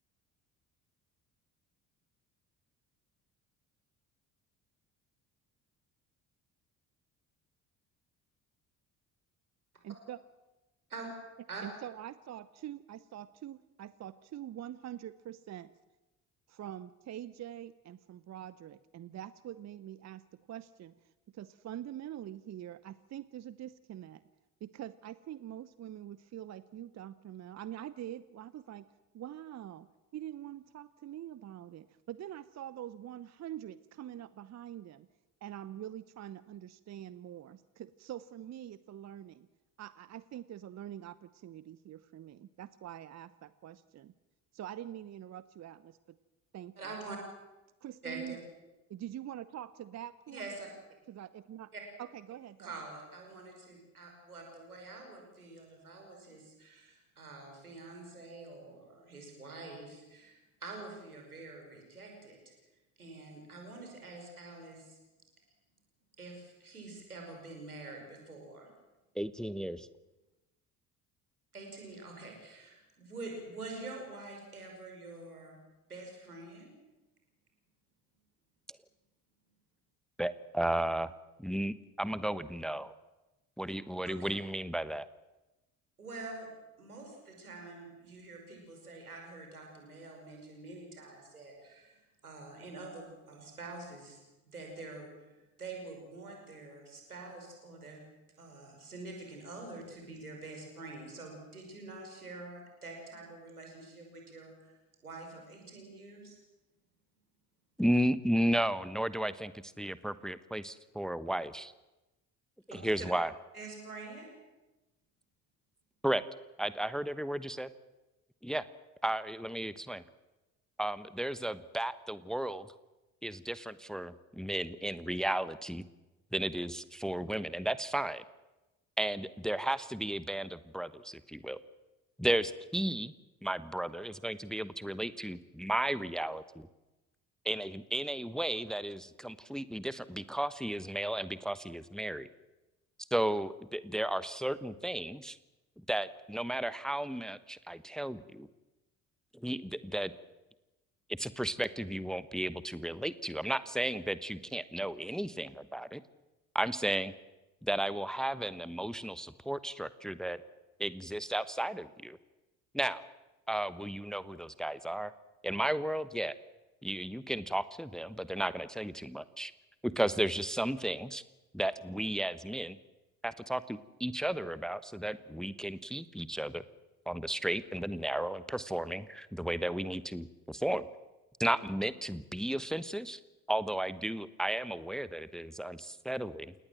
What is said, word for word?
And so, and so I saw two, I saw two, I saw two one hundred percent from Tay J and from Broderick. And that's what made me ask the question, because fundamentally here, I think there's a disconnect, because I think most women would feel like you, Doctor Mel. I mean, I did. I was like, wow, he didn't want to talk to me about it. But then I saw those one hundreds coming up behind him, and I'm really trying to understand more. So for me, it's a learning. I, I think there's a learning opportunity here for me. That's why I asked that question. So I didn't mean to interrupt you, Atlas, but thank you. I want Christine, did you want to talk to that point? Yes. Because if not, yeah. Okay, go ahead. Colin, I wanted to, I, well, the way I would feel if I was his uh, fiance or his wife, I would feel very rejected. And I wanted to ask Alice if he's ever been married before. eighteen years. eighteen, okay. Would, was your wife ever your best friend? Uh, I'm gonna go with no. What do you what do, what do you mean by that? Well, most of the time you hear people say, I've heard Doctor Mel mention many times that uh, in other uh, spouses that they're, they would want their spouse or their uh, significant other to be their best friend. So did you not share that type of relationship with your wife of eighteen years? No, nor do I think it's the appropriate place for a wife. Here's why. Best friend? Correct. I, I heard every word you said. Yeah. Uh, let me explain. Um, there's a bat. The world is different for men in reality than it is for women, and that's fine. And there has to be a band of brothers, if you will. There's he, my brother, is going to be able to relate to my reality in a in a way that is completely different because he is male and because he is married. So th- there are certain things that no matter how much I tell you, he, th- that it's a perspective you won't be able to relate to. I'm not saying that you can't know anything about it. I'm saying that I will have an emotional support structure that exists outside of you. Now, uh, will you know who those guys are? In my world, yeah. You you can talk to them, but they're not going to tell you too much because there's just some things that we as men have to talk to each other about so that we can keep each other on the straight and the narrow and performing the way that we need to perform. It's not meant to be offensive, although I do, I am aware that it is unsettling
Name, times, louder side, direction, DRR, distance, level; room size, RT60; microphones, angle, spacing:
voice 1, 9.8-10.2 11.6-15.7 16.5-20.2 20.5-24.2 24.6-28.9 29.1-29.9 30.1-35.1 35.4-39.5 39.8-44.1 44.5-46.0 46.5-46.7 47.8-48.4 48.9-50.5 51.1-51.7 52.0-52.8, right 11 dB, 40° right, 16 dB, 0.9 m, -45 dB
voice 2, 46.8-47.2 48.0-48.4 50.3-50.7 51.7-51.8 52.6-62.5 63.0-65.0 66.2-68.7 71.5-75.6 75.9-76.7 84.0-84.3 86.0-86.5 86.8-92.0 92.2-94.2 94.4-98.0 98.4-104.8 105.0-106.4 112.7-112.8 113.5-114.3, right 3 dB, 85° right, 2 dB, 5.7 m, -46 dB
voice 3, 69.1-69.9 80.2-81.1 81.4-82.9 83.6-85.1 107.8-111.7 112.7-113.3 116.0-116.2 116.6-117.7 118.4-118.7 119.0-120.0 120.8-122.7 123.2-125.8 126.3-128.2 129.0-131.6 132.2-133.1 133.4-136.7 137.4-142.3 143.1-145.4 145.9-148.5 149.3-150.1 151.2-156.0 156.5-157.1 157.6-160.4 160.8-162.2 162.7-163.1 163.5-165.1 165.4-166.3 166.8-169.5 169.8-171.2 171.5-172.8 173.2-176.6 177.1-180.9 181.4-183.2 183.5-186.5, right 1 dB, ahead, 15 dB, 1.1 m, -34 dB
28.5 x 19.0 x 7.7 m, 1.0 s
figure-of-eight pair, 50°, 43 cm